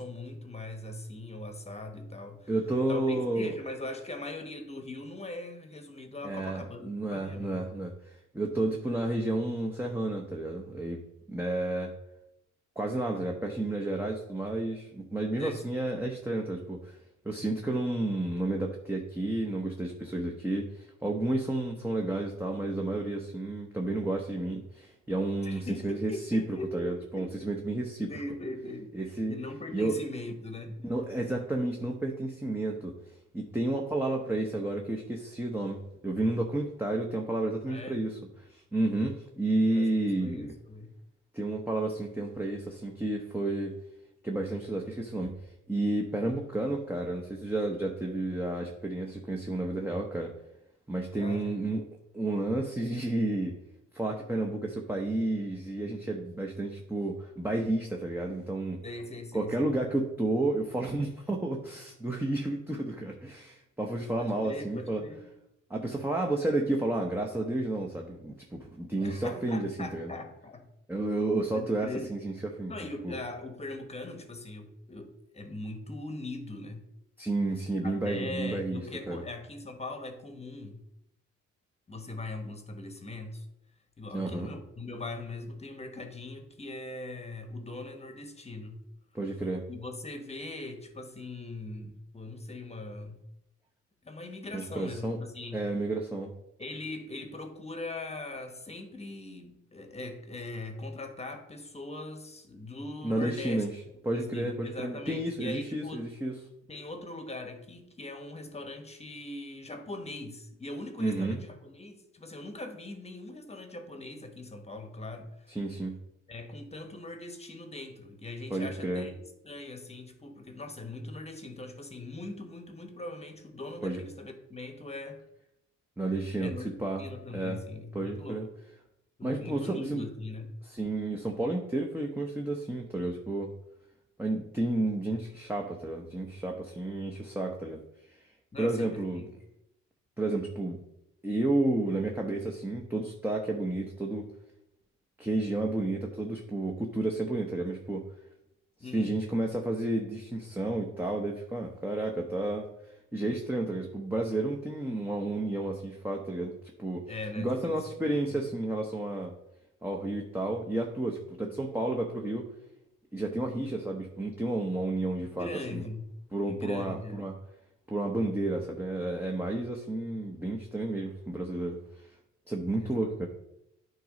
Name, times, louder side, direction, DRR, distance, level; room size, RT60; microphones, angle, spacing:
voice 1, 0.0-2.5 2.9-7.7 15.4-15.6 25.4-27.3 28.1-28.9 29.2-30.8 37.7-38.0 39.7-40.9 51.1-51.7 58.8-59.7 64.1-65.2 69.0-70.7 71.5-72.2 72.7-76.8 77.8-80.8 81.9-83.5 84.0-88.8 89.7-93.2 94.0-95.6 96.6-103.7 104.1-106.1 106.7-115.6 116.3-125.2 126.4-126.7 127.0-128.5 129.2-130.5 138.5-139.3 148.8-149.1 157.1-158.5 165.2-166.1 166.4-167.2 172.8-173.1, left 2 dB, 20° left, 6 dB, 1.1 m, -41 dB
voice 2, 2.5-3.5 6.2-11.0 11.3-11.9 12.8-17.0 17.2-26.4 26.7-28.1 28.9-29.4 29.7-30.0 30.8-32.9 33.3-40.5 41.3-43.7 44.2-45.3 45.7-50.3 50.9-51.8 52.1-53.6 53.9-58.8 59.3-65.0 65.7-70.1 70.9-72.3 72.6-72.7 73.0-73.1 77.2-79.2 84.1-84.5 89.1-89.6 94.5-95.2 95.5-96.3 103.0-103.8 104.0-106.4 111.0-111.4 115.5-115.9 118.5-119.1 123.8-124.0 126.0-126.5 126.8-127.0 127.3-127.6 127.9-128.4 129.2-130.0 130.7-133.5 134.2-137.8 138.1-138.2 138.6-139.2 140.2-140.8 141.2-144.3 145.2-148.0 148.9-152.7 153.1-156.5 156.8-157.0 157.4-159.3 159.8-162.5 163.1-165.8 166.3-167.3 167.9-172.1 172.5-173.3, right 2 dB, 5° right, 0 dB, 0.8 m, -31 dB
9.2 x 3.1 x 5.0 m, 0.83 s
cardioid pair, 90°, 30 cm